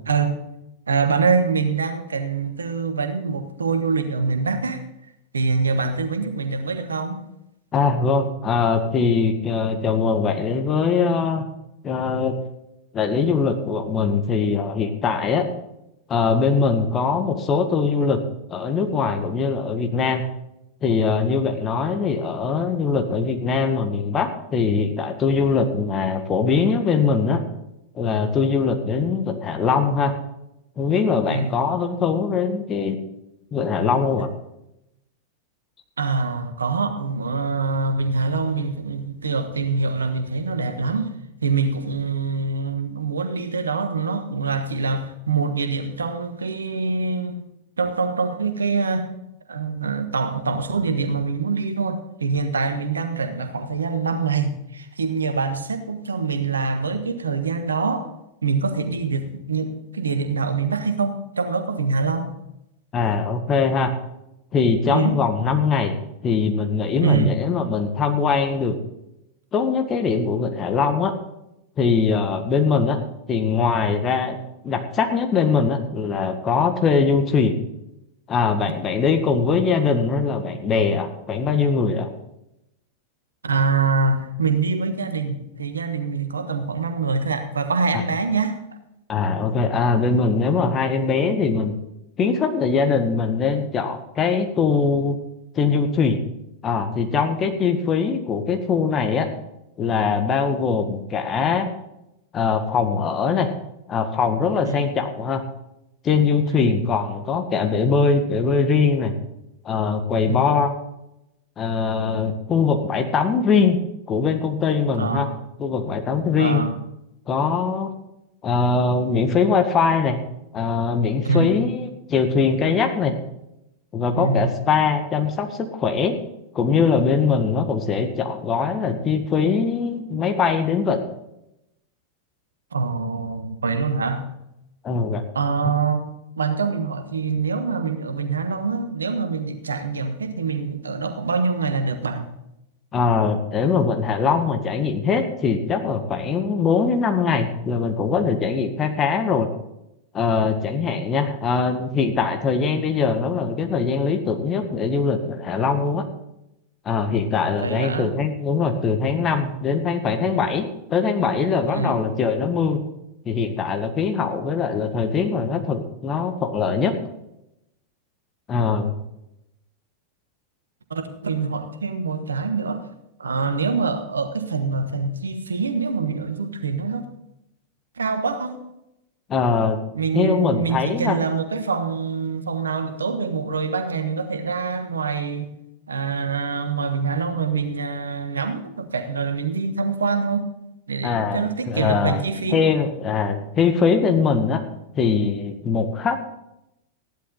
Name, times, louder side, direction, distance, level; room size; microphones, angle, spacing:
voice 1, 0.1-0.4 0.9-4.8 5.3-7.2 31.3-31.6 36.0-41.1 41.4-47.4 47.8-49.1 49.5-58.1 58.4-62.3 64.9-65.2 67.0-67.4 83.4-88.6 104.6-104.9 106.5-106.7 110.3-110.4 115.0-115.3 116.4-116.8 121.2-121.6 124.1-124.6 132.7-134.3 135.3-136.1 136.4-142.3 157.6-158.1 161.7-162.0 170.9-172.8 173.2-177.0 178.0-178.6 179.9-185.5 185.9-190.4 190.9-192.6, right 4 dB, 75° right, 1.3 m, -24 dB
voice 2, 7.7-11.5 11.8-12.3 12.9-15.5 16.1-18.2 18.5-20.2 20.8-27.4 28.0-30.2 30.8-33.0 33.5-34.3 62.9-63.9 64.5-66.0 66.2-68.8 69.5-71.1 71.8-73.0 73.3-74.4 74.6-77.6 78.3-82.1 87.9-88.0 89.1-91.8 92.2-95.2 95.6-96.2 96.6-99.3 99.8-101.7 102.3-103.5 103.9-105.4 106.0-109.1 109.7-110.7 111.6-113.8 114.1-115.3 115.6-116.6 117.3-117.9 118.4-120.2 120.5-123.1 123.9-126.2 126.5-131.0 134.8-135.2 142.9-149.5 150.1-156.0 156.9-162.8 163.3-166.9 168.5-168.9 179.3-179.8 180.1-181.2 191.0-192.2 192.5-194.6 195.0-196.2, left 5 dB, 25° left, 1.8 m, -21 dB
15.0 x 11.5 x 3.9 m
figure-of-eight pair, 90°, 0 cm